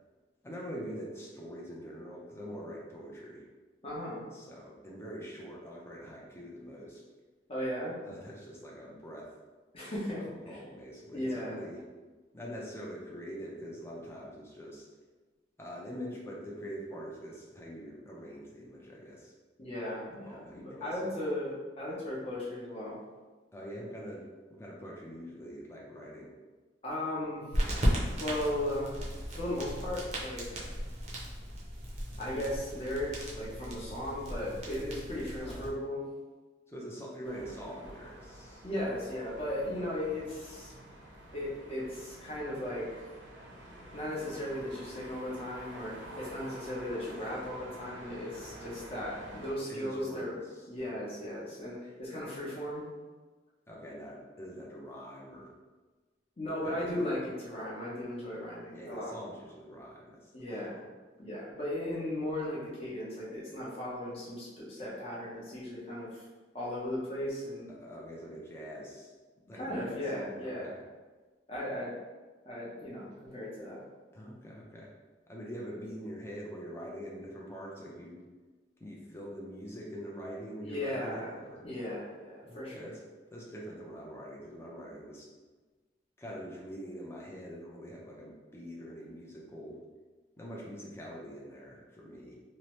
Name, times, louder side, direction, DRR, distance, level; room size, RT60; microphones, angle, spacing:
voice 1, 0.4-3.5 4.3-7.0 8.0-9.3 10.3-11.8 12.3-14.8 15.6-19.3 20.2-21.1 23.5-24.2 24.5-26.3 35.4-35.7 36.7-38.6 49.7-50.7 53.7-55.6 56.6-57.1 58.7-60.3 67.8-69.1 69.5-70.8 74.1-74.9 75.3-78.2 78.8-81.6 82.5-83.0 83.3-85.3 86.2-89.8 90.4-92.3, equal, 15° left, -3 dB, 0.5 m, -44 dB
voice 2, 3.8-4.3 7.5-7.9 9.7-10.6 11.1-11.6 19.6-23.0 26.8-27.4 28.2-29.0 29.3-30.7 32.2-36.0 38.6-40.7 41.3-43.0 43.9-50.4 50.7-52.8 56.4-59.1 60.3-60.8 61.2-66.2 66.5-67.7 69.5-70.7 71.5-71.9 72.4-73.8 80.6-81.4 81.6-82.9, left 1 dB, 35° left, -7 dB, 0.8 m, -36 dB
sound 1, 27.5-35.7, equal, 35° right, 0.6 m, -35 dB
sound 2, 37.2-49.5, right 1 dB, 80° right, 0.6 m, -49 dB
2.8 x 2.1 x 3.0 m, 1.3 s
head